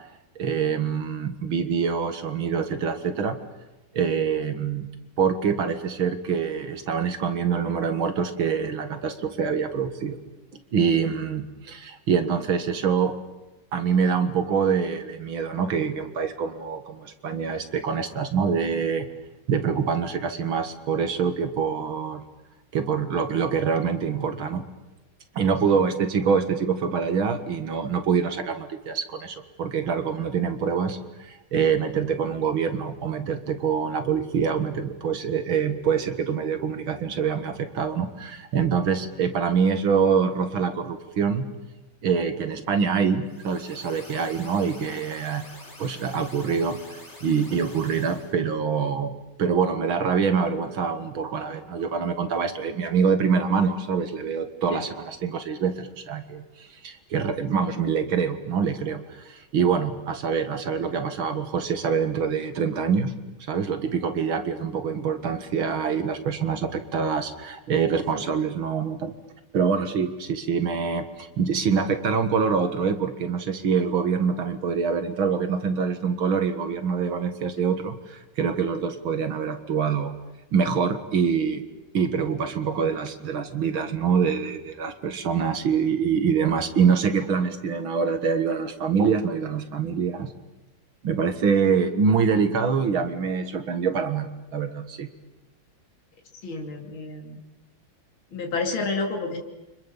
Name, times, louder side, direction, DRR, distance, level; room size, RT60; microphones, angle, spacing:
voice 1, 0.4-3.4 3.9-4.9 5.2-10.2 10.7-13.2 13.7-19.1 19.5-22.2 22.7-24.6 25.3-41.5 42.0-45.5 45.8-46.8 47.2-63.1 63.5-69.1 69.5-80.1 80.5-81.6 81.9-90.3 91.0-95.1, right 6 dB, 75° right, 8 dB, 2.5 m, -25 dB
sound 1, 43.2-48.3, left 1 dB, 30° left, 4.4 m, -46 dB
voice 2, 96.4-97.4 98.3-99.4, left 3 dB, 70° left, 2 dB, 3.6 m, -30 dB
29.5 x 26.0 x 7.2 m, 0.99 s
omnidirectional pair, 2.3 m